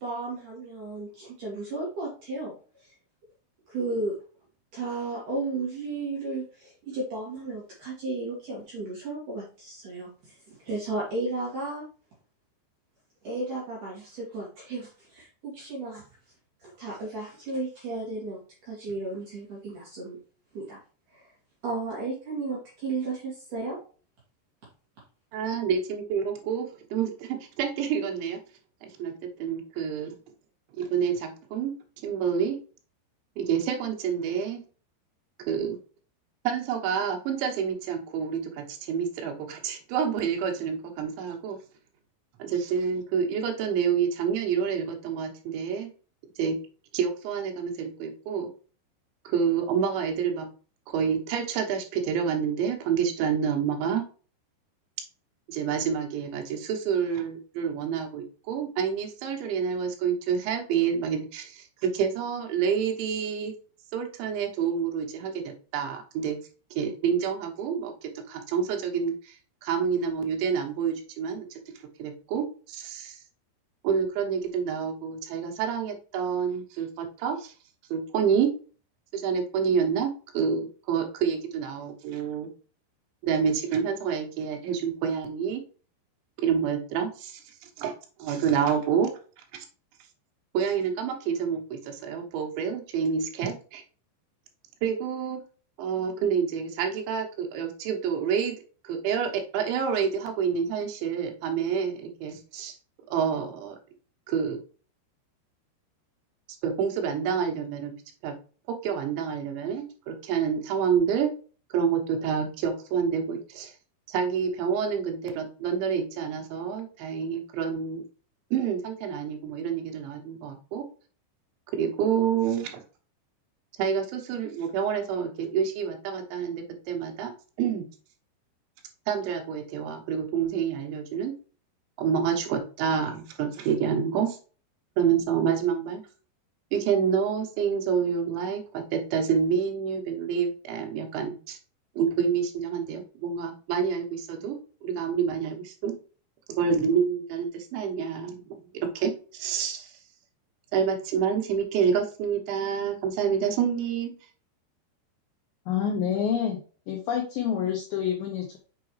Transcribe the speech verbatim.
밤 하면 진짜 무서울 것 같아요. 그 다 어 우리를 이제 밤 하면 어떡하지 이렇게 엄청 무서울 것 같았어요. 그래서 에이라가 에이라가 맞았을 것 같아요. 혹시나 다 evacuate 해야 되면 어떡하지 이런 생각이 났습니다. 어 에리카님 어떻게 읽으셨어요? 아, 네, 재밌게 읽었고 좀 짧게 읽었네요. 하여튼 어쨌든 그 이분의 작품 김벌리 이게 세 번째인데 그 현서가 혼자 재밌지 않고 우리도 같이 재밌으라고 같이 또 한 번 읽어주는 거 감사하고 어쨌든 그 읽었던 내용이 작년 일월에 읽었던 것 같은데 이제 기억 소환해 가면서 읽고 있고 그 엄마가 애들을 막 거의 탈취하다시피 데려갔는데 반기지도 않는 엄마가 이제 마지막에 해가지고 수술을 원하고 있고 I need surgery and I was going to have it 막 그렇게 해서 레이디 솔턴의 도움으로 이제 하게 됐다. 근데 이렇게 냉정하고 뭐 이렇게 또 정서적인 감흥이나 뭐 유대는 안 보여주지만 어쨌든 그렇게 됐고 오늘 그런 얘기들 나오고 자기가 사랑했던 그 버터 그 포니 수잔의 포니였나 그, 그, 그 얘기도 나오고 그 다음에 지금 현서가 얘기해준 고양이 이름 뭐였더라? 어, 또 나오고 고양이는 까맣게 잊어먹고 있었어요. 보브릴, 제이미's cat. 그리고 어 근데 이제 자기가 그 지금 또 레이드 그 에어 에어 레이드 하고 있는 현실 밤에 이렇게 어 그 공습을 안 당하려면은 폭격 안 당하려면 그렇게 하는 상황들 그런 것도 다 기억 소환되고 자기 병원은 근데 런던에 있지 않아서 다행히 그런 상태는 아니고 뭐 이런 얘기들 나왔는 것 같고 그리고 자기가 수술 뭐 병원에서 이렇게 의식이 왔다 갔다 하는데 그때마다 사람들하고의 대화 그리고 동생이 알려주는 엄마가 죽었다 그렇게 얘기하는 거 그러면서 마지막 말 You can know things all you like but that doesn't mean you believe them 약간 의미심장한데요. 뭔가 많이 알고 있어도 우리가 아무리 많이 알고 있어도 그걸 믿는다는 뜻은 아니야. 뭐 이렇게 짧았지만 재밌게 읽었습니다. 감사합니다. 송님. 아, 네. 이 파이팅 월스도 이분이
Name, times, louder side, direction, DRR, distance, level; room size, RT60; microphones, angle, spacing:
voice 1, 0.0-2.5 2.8-2.9 3.7-4.1 4.7-11.9 13.2-16.1 16.6-20.2 20.5-20.8 21.1-21.3 21.6-23.8, right 3 dB, 55° right, -5 dB, 3.0 m, -34 dB
voice 2, 25.3-28.4 28.8-29.1 29.4-30.1 30.7-31.7 32.0-32.6 33.4-34.6 35.5-35.8 36.5-41.6 42.4-45.9 46.4-46.6 46.9-48.5 49.3-50.5 50.9-54.0 55.5-63.5 63.9-66.4 66.7-69.4 69.6-71.6 72.0-73.2 73.8-77.5 77.9-78.5 79.1-82.5 83.2-85.6 86.4-87.9 88.2-89.1 89.5-89.7 90.6-93.8 94.8-95.4 95.8-98.6 98.9-102.8 103.1-103.8 104.3-104.6 106.6-108.0 108.2-108.4 108.8-111.3 111.7-113.7 114.1-118.0 118.5-120.9 121.7-122.8 123.8-127.3 127.6-127.9 129.1-131.3 132.0-134.4 135.0-136.0 136.7-141.6 142.0-145.9 146.5-150.0 150.7-154.1, right 7 dB, 85° right, 3 dB, 3.4 m, -28 dB
voice 3, 155.7-156.6 156.9-158.6, left 8 dB, 80° left, 2 dB, 2.0 m, -27 dB
7.5 x 4.7 x 3.1 m, 0.38 s
omnidirectional pair, 5.1 m